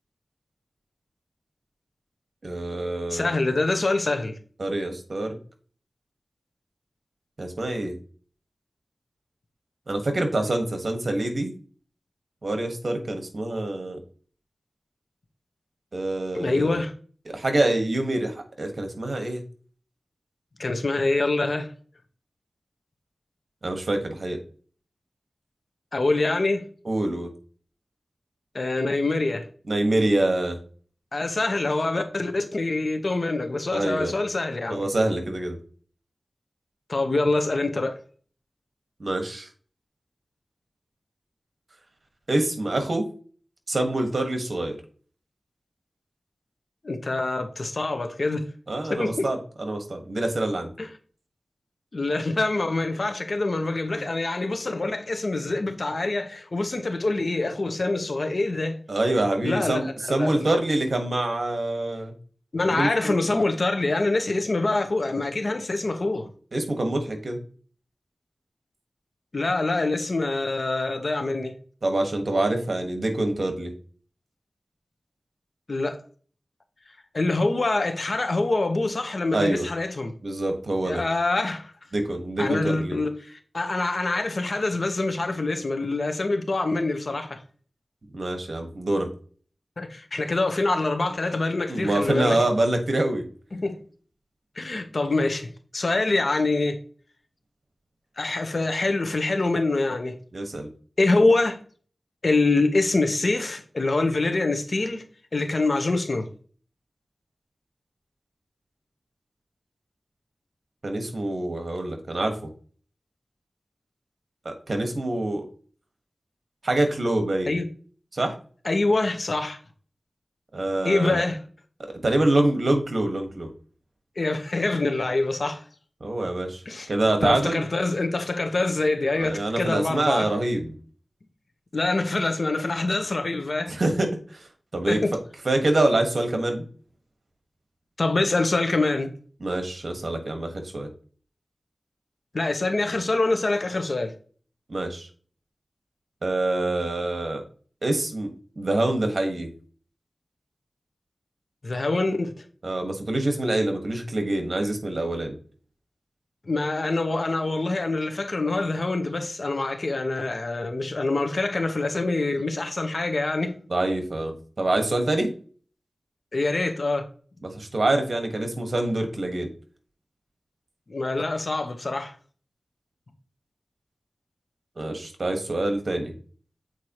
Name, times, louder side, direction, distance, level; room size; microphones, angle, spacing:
voice 1, 2.4-3.3 4.6-5.4 7.4-7.9 9.9-11.5 12.4-14.0 15.9-16.8 17.2-19.4 23.6-24.4 26.8-27.3 29.7-30.6 33.7-34.1 34.7-35.6 39.0-39.5 42.3-43.1 43.7-44.8 48.7-50.7 54.0-54.1 58.9-62.1 62.7-63.2 66.5-67.4 71.8-73.7 79.3-79.7 80.2-81.0 81.9-83.0 88.1-89.1 91.7-93.3 100.3-100.7 110.8-112.5 114.4-115.5 116.6-117.6 118.1-118.3 120.5-121.2 122.0-123.5 126.0-127.6 129.2-130.8 133.7-135.0 135.4-136.7 139.4-140.9 144.7-145.1 146.2-147.4 147.8-148.3 148.6-149.5 152.6-155.4 163.7-165.3 167.4-169.5 174.8-176.1, right 2 dB, 60° right, 1.6 m, -26 dB
voice 2, 3.1-4.4 16.3-16.9 20.6-21.7 25.9-26.7 28.5-29.5 31.1-34.8 36.9-38.0 46.8-48.5 48.9-49.3 50.8-50.9 51.9-58.8 59.4-59.7 60.1-60.6 62.5-66.3 69.3-71.5 75.7-76.0 77.1-80.1 80.8-81.7 82.4-87.4 89.8-92.4 93.5-93.8 94.6-96.8 98.2-100.1 101.0-101.6 102.2-105.0 105.3-106.3 117.5-117.7 118.6-119.6 120.8-121.4 124.2-125.6 126.7-126.9 127.2-130.3 131.7-133.7 134.9-135.1 138.0-139.1 142.3-144.1 151.6-152.3 156.5-163.6 166.3-167.1 170.9-172.1, left 2 dB, 60° left, 1.0 m, -25 dB
8.1 x 4.5 x 3.0 m
wide cardioid pair, 60°, 0 cm